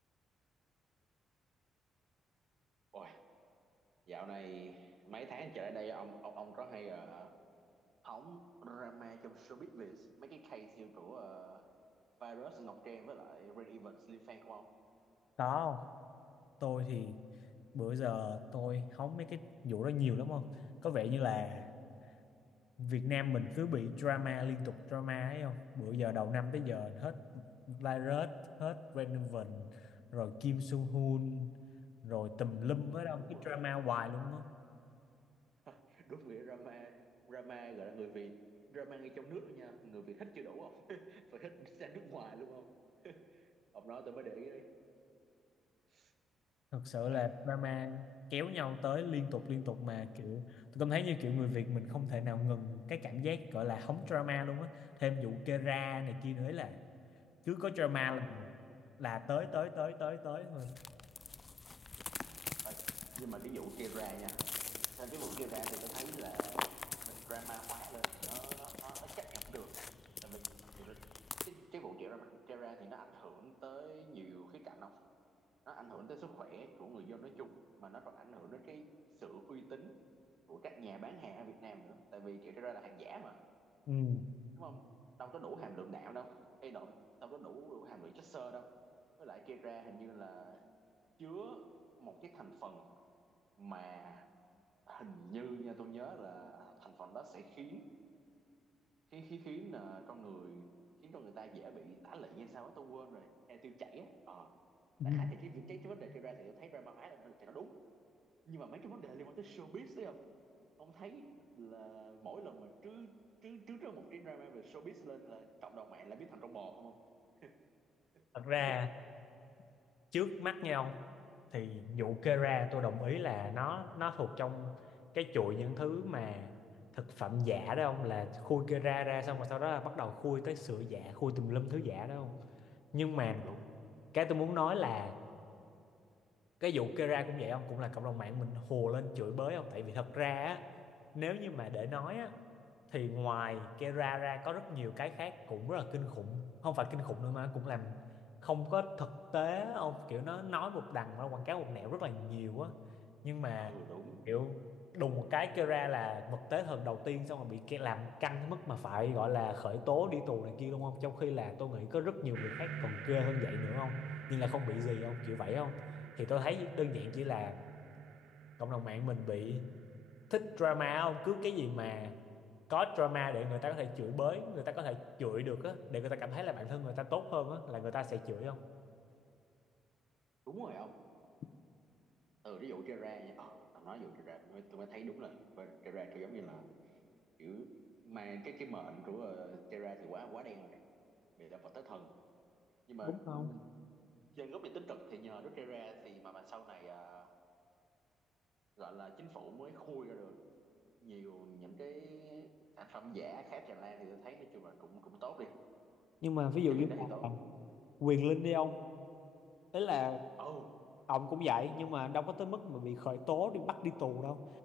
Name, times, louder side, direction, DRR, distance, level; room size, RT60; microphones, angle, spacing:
voice 1, 2.9-3.2 4.1-7.4 8.0-11.7 12.2-14.7 33.2-33.6 35.7-38.4 38.7-42.7 43.0-44.7 45.9-46.1 47.1-47.3 58.0-58.5 62.1-62.4 62.6-64.4 65.0-69.7 70.2-70.4 70.8-71.0 71.4-75.0 75.7-78.9 79.2-80.0 80.5-83.5 84.6-84.9 85.2-88.8 89.2-90.7 91.2-92.9 93.6-94.3 94.9-97.9 99.1-100.7 101.0-104.6 105.0-107.8 108.5-110.2 110.8-113.2 113.4-117.0 117.4-117.6 118.1-118.2 118.7-118.8 133.1-133.7 153.6-154.2 180.5-181.0 182.4-186.7 187.4-187.7 188.0-190.8 191.4-192.1 192.9-193.6 194.1-197.3 198.8-200.4 201.0-202.5 202.8-205.6 206.7-207.4 210.4-210.8, right 5 dB, 55° right, 8 dB, 1.6 m, -50 dB
voice 2, 15.4-15.9 16.6-17.2 17.7-20.5 20.8-21.7 22.8-28.3 28.6-31.5 32.0-34.5 46.7-54.7 55.0-56.8 57.5-58.4 59.0-60.8 83.9-84.3 105.0-105.3 118.3-118.9 120.1-121.0 121.5-124.8 125.1-126.5 126.9-132.3 132.9-133.4 134.1-135.1 136.6-140.6 141.1-142.3 142.9-148.0 148.4-152.7 153.2-153.7 154.3-154.6 154.9-164.0 164.3-165.8 166.2-167.6 168.6-169.7 170.3-172.1 172.7-178.6 193.0-193.5 206.2-207.4 208.0-208.7 209.7-210.2 211.1-214.5, left 9 dB, 75° left, 13 dB, 0.9 m, -37 dB
sound 1, 60.6-71.5, left 4 dB, 30° left, 0.5 m, -46 dB
sound 2, 162.3-171.3, right 8 dB, 85° right, 0.5 m, -47 dB
26.5 x 11.5 x 8.6 m, 2.6 s
cardioid pair, 90°, 0 cm